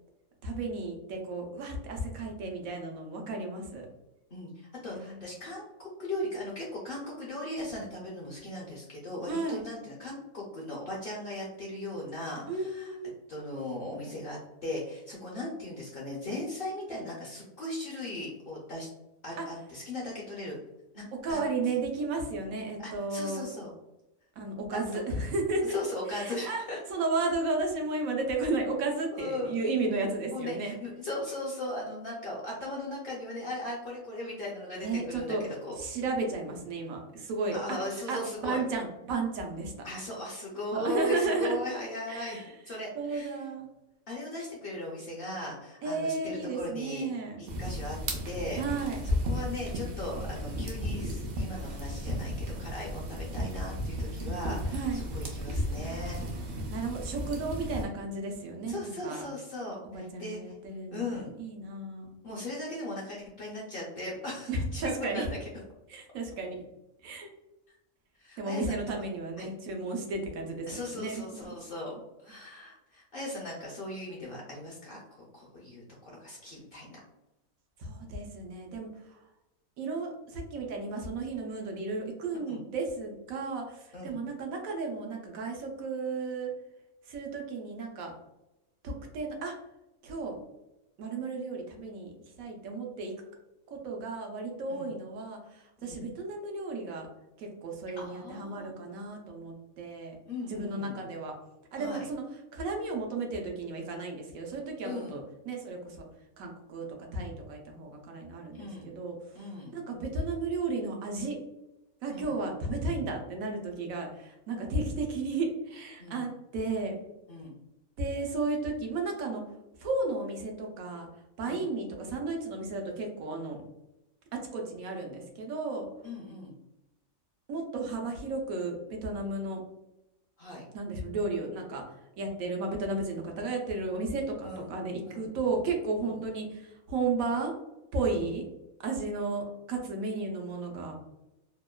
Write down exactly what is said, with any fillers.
食べに行ってこううわって汗かいてみたいなのも分かります。うん、あと、私、韓国料理か、あの、結構韓国料理屋さんで食べるのも好きなんですけど、割と、はい。なんていうの、韓国のおばちゃんがやってるような、うん。えっとの、お店があって、そこ、なんていうんですかね、前菜みたいな、なんかすっごい種類を出し、あ、あって、好きなだけ取れる。なんおかか、わりね、できますよね。えっあ、そうそうと、そう。あの、おかず。なんと、そうそう、おかず。そのワードが私も今出てこない。おかずってうん。いう意味のやつですもうね、よね。むそうそうそう、あの、なんか頭の中にはね、あ、あ、これこれみたいなのが出てえ、くちょっとるんだけど、こう、調べちゃいますね、今。すごい。あ、ああ、そうそう、あ、すごい。バンちゃん、バンちゃんでした。あ、そう、あ、すあ ごい、すごい、早い。それ、それだ。あれを出してくれるお店が、あの、知ってえー、いいでするところにね。一箇所あって、はい。そこはね、ちょっと、あの、急に今の話じゃないけど、辛いもの食べたいなっていう時は、はい。そこ行きますね。なるほど。食堂みたいな感じですよね。そうなんそうそうか、そう。おばちゃんがやっで、てるんで。うん。いいなもうそれだけでもお腹いっぱいになっちゃって、ぁ。十分なんだ確かに。けど。確かに。でもお店のあやさん、ためにはね、注文してって感じですそうそうそうもんね。そうそう。あやさんなんかそういう意味ではありますか？こう、こういうところが好きみたいな。そうですね。でも、色、さっきみたいに、まあ、その日のムードでいろいろ行くうん、んですが、でもうん、なんか中でもなんか外食するときになんか特定の、あ、今日〇〇料理食べに行きたいって思っていくことが割と多いうん、のは、私ベトナム料理が結構それに当てはまるかああ、なと思って、うん、うん、自分の中うん。では。あ、でもはい。その辛みを求めてる時にはいかないんですけど、そういう時はもっうん、とね、それこそ韓国とかタイとか行った方が辛いのあるんですけうん、ど、うん。なんかベトナム料理の味が今日うん、は食べたいんだってなる時がなんか定期的に うあん、って、うん、でそういう時、まあなんかあのフォーのお店とかバインうん、ミーとかサンドイッチのお店だと結構あのあちこちにあるんですけど、うん、うん。もっと幅広くベトナムのはい。なんでしょう、料理をなんかやってる、まあ、ベトナム人の方がやってるお店とかとうん、かで行うん、くと結構うん。本当に本場っぽい味のかつメニューのものが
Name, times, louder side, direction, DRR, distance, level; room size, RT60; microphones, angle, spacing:
voice 1, 0.4-3.9 4.9-5.2 9.3-9.6 12.5-13.1 19.4-19.5 21.2-23.4 24.4-25.8 26.1-26.6 26.9-30.7 34.8-35.4 35.8-37.8 38.1-39.7 40.7-41.6 42.1-42.5 43.0-43.7 45.8-47.4 48.6-49.0 54.7-55.0 55.8-56.1 56.7-59.2 59.8-61.0 61.4-62.1 64.5-65.3 65.9-66.6 67.0-67.3 68.4-71.4 77.8-79.2 79.8-86.5 87.0-88.1 88.8-89.5 90.0-90.4 91.0-92.1 92.4-93.1 93.7-97.1 97.4-100.2 100.5-101.3 101.7-102.2 102.5-106.1 106.4-106.9 107.1-109.2 109.7-111.4 112.0-117.0 118.0-119.4 119.8-121.1 121.4-123.6 124.3-125.9 127.5-129.6 130.7-131.8 132.2-137.5 137.9-138.5 138.8-140.9, right 3 dB, 80° right, 2 dB, 1.0 m, -33 dB
voice 2, 4.3-13.0 13.3-18.9 19.2-20.6 20.9-21.7 22.8-23.7 24.7-24.8 25.6-26.8 29.1-29.5 30.3-35.7 37.5-38.6 39.8-43.4 44.1-47.1 47.4-48.0 48.3-48.6 49.0-56.2 58.7-60.5 60.9-61.3 62.2-65.2 68.2-68.7 69.4-69.5 70.7-77.0 82.5-82.6 83.9-84.2 94.7-94.9 95.8-96.1 98.0-98.7 100.3-101.0 101.8-102.0 104.8-105.2 108.5-108.9 109.3-109.7 112.1-112.3 116.0-116.2 117.3-117.5 121.4-121.7 126.0-126.5 130.4-130.6 134.4-134.7 135.0-135.5 136.0-136.2 138.1-138.3, left 1 dB, 60° left, -4 dB, 0.6 m, -38 dB
sound 1, 47.5-57.8, equal, 65° right, 0.8 m, -34 dB
2.8 x 2.1 x 2.2 m, 0.95 s
omnidirectional pair, 1.5 m